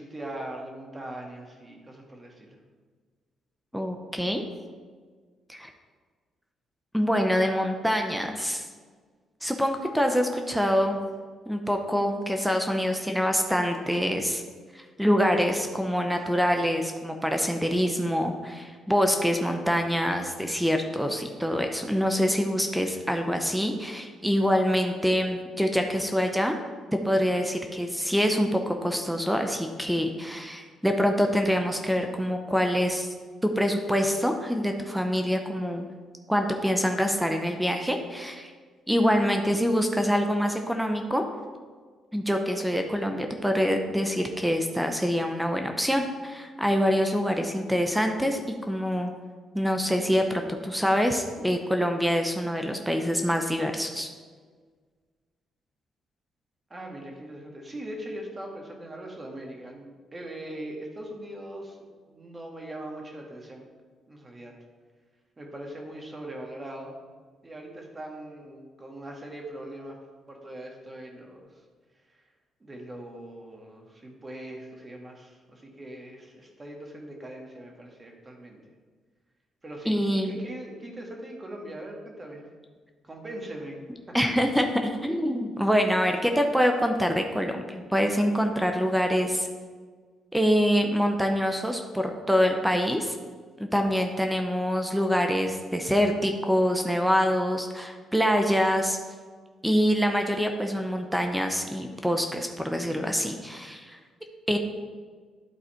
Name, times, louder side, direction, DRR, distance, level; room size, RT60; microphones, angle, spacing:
voice 1, 0.0-2.6 56.7-61.8 62.1-63.7 64.1-64.5 65.4-66.9 67.4-70.0 70.3-71.5 72.1-72.2 72.6-78.6 79.6-82.5 83.0-83.8 84.1-84.2, right 1 dB, 25° right, 0 dB, 1.8 m, -41 dB
voice 2, 3.7-4.4 5.5-5.7 6.9-8.6 9.4-11.0 11.5-14.4 14.7-26.5 26.9-33.1 33.4-35.9 36.3-38.5 38.9-41.2 42.1-48.4 48.7-49.1 49.5-54.1 79.9-80.4 84.1-89.5 90.3-93.2 93.6-99.0 99.6-104.0 104.5-104.6, equal, 5° right, 4 dB, 0.8 m, -25 dB
11.5 x 4.1 x 4.5 m, 1.5 s
cardioid pair, 90°, 0 cm